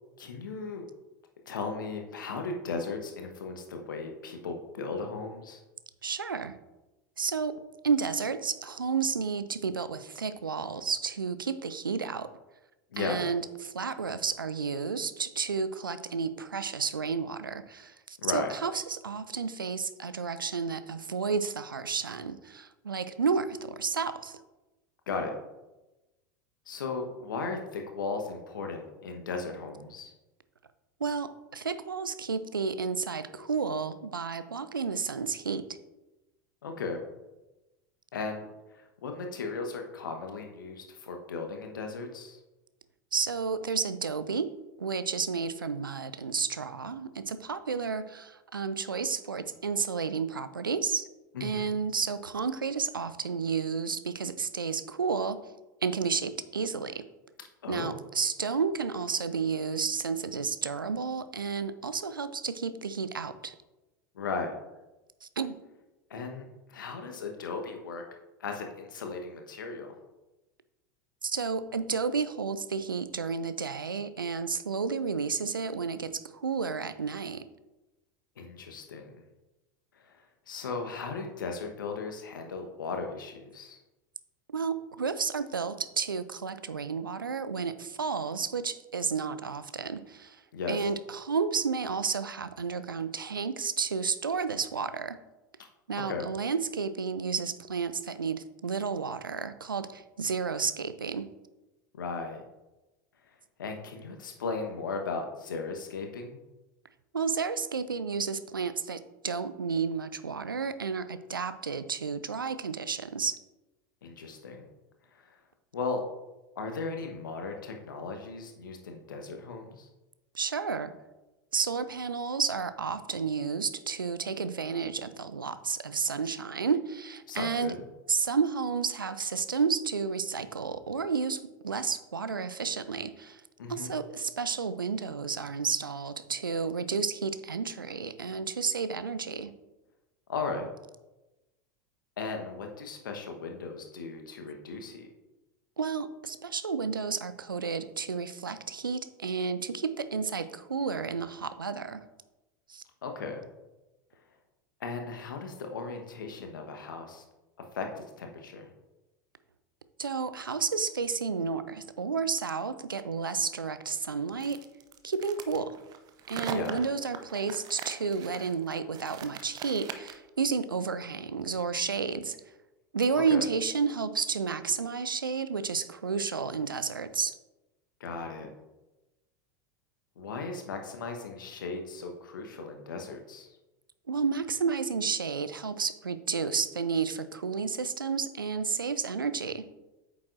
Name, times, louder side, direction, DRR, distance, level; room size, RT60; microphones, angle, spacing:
voice 1, 0.2-0.8 1.5-5.6 12.9-13.2 18.2-18.5 25.1-25.3 26.7-30.1 36.6-37.0 38.1-38.5 38.7-42.4 51.3-51.7 57.6-58.0 64.1-64.5 66.1-68.0 68.4-70.0 78.4-79.2 80.0-83.8 90.5-90.8 96.0-96.3 101.9-102.4 103.6-106.4 114.0-114.7 115.1-115.3 115.7-116.0 116.6-119.9 127.3-127.8 133.6-133.9 140.3-140.7 142.2-145.1 153.0-153.4 154.8-157.2 157.7-158.7 166.5-166.8 173.1-173.4 178.0-178.5 180.2-183.5, left 4 dB, 70° left, 4 dB, 1.1 m, -36 dB
voice 2, 6.0-6.5 7.2-7.6 7.8-12.3 13.0-24.4 31.0-35.6 43.1-44.5 44.8-51.1 51.4-55.4 55.8-57.0 57.7-63.6 65.2-65.6 71.2-77.5 84.5-90.4 90.7-95.2 95.9-101.3 107.1-113.4 120.3-120.9 121.5-127.7 128.1-133.4 133.7-139.5 145.8-152.0 152.7-152.8 160.0-164.6 165.0-165.7 166.3-172.4 172.9-177.4 184.1-189.6, right 5 dB, 85° right, 13 dB, 0.4 m, -31 dB
sound 1, 164.4-170.3, right 8 dB, 35° right, 0.6 m, -42 dB
8.7 x 7.0 x 2.5 m, 1.0 s
figure-of-eight pair, 80°, 11 cm